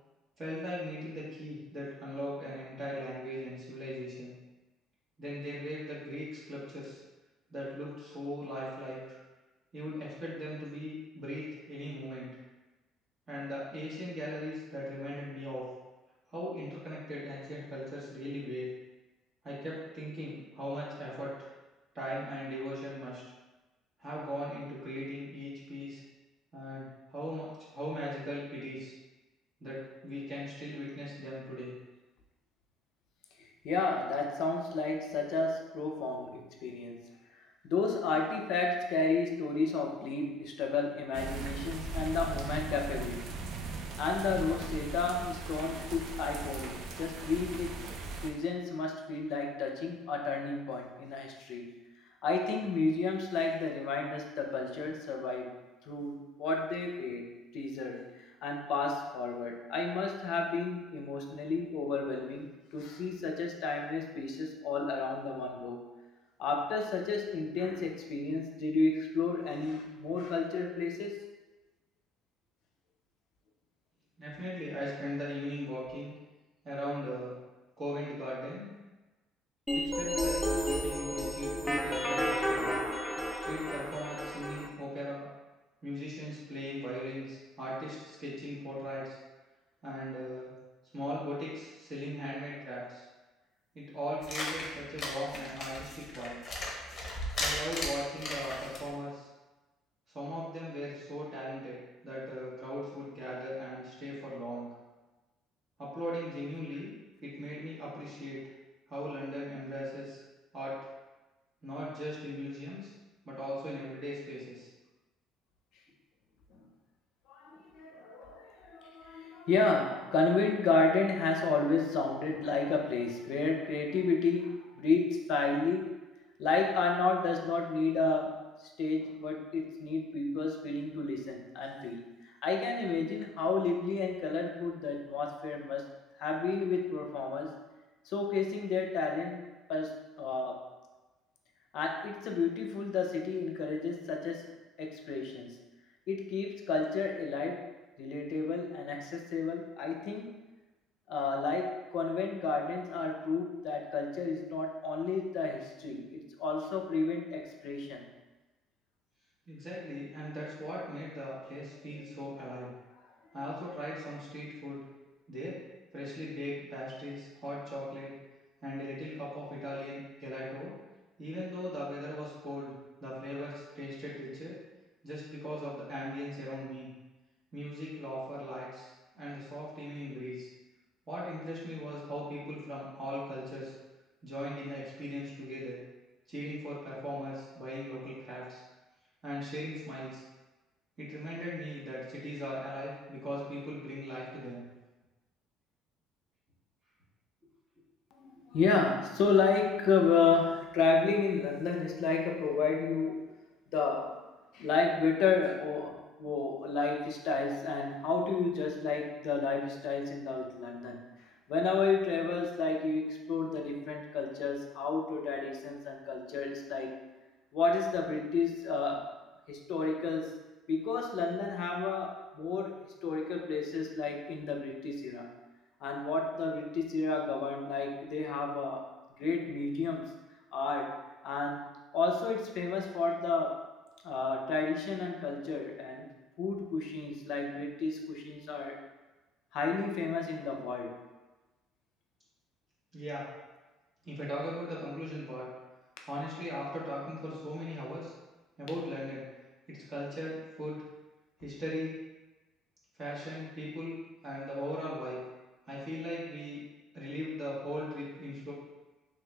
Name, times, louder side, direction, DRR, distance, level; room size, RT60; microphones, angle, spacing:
voice 1, 0.4-4.3 5.2-7.0 7.5-9.2 9.7-12.3 13.3-15.6 16.3-18.7 19.4-21.5 21.9-23.2 24.0-26.0 26.5-28.9 29.6-31.7 74.2-76.1 76.6-77.4 77.8-78.7 79.7-82.8 83.4-85.3 85.8-89.2 89.8-90.5 90.9-93.1 93.7-96.4 97.4-99.3 100.1-104.7 105.8-106.9 107.2-108.4 108.9-110.2 110.5-110.8 111.6-112.9 113.2-114.7 159.5-162.7 163.3-164.8 165.3-165.6 165.9-168.1 168.6-170.7 171.2-172.7 173.0-174.5 175.0-176.9 177.5-180.5 181.1-183.7 184.2-185.8 186.3-188.6 189.2-190.2 191.0-194.6 242.9-243.2 244.0-245.5 246.1-248.1 248.6-249.2 249.7-250.8 251.4-251.9 252.9-253.9 254.2-255.2 255.7-256.6 256.9-258.5, equal, 35° right, -7 dB, 1.2 m, -39 dB
voice 2, 33.6-37.0 37.6-43.4 44.0-47.8 48.2-51.7 52.2-55.5 55.9-57.3 57.5-58.1 58.4-65.8 66.4-71.2 116.5-116.7 117.3-125.9 126.4-135.9 136.2-137.6 138.1-139.4 139.7-140.6 141.7-144.5 144.8-145.6 146.1-147.7 148.0-150.3 151.1-158.0 198.2-203.3 203.7-204.2 204.5-211.0 211.5-217.0 217.5-219.1 219.5-220.4 220.7-225.3 225.8-228.9 229.2-230.1 230.5-231.0 231.2-233.6 234.0-238.8 239.5-241.0 246.0-246.1, left 4 dB, 70° left, 3 dB, 0.4 m, -32 dB
sound 1, 41.1-48.3, right 3 dB, 65° right, 0.4 m, -39 dB
sound 2, 79.7-84.7, equal, 5° left, 0.3 m, -32 dB
sound 3, 94.2-98.9, left 1 dB, 30° left, 0.7 m, -36 dB
3.7 x 3.1 x 2.2 m, 1.1 s
cardioid pair, 130°, 0 cm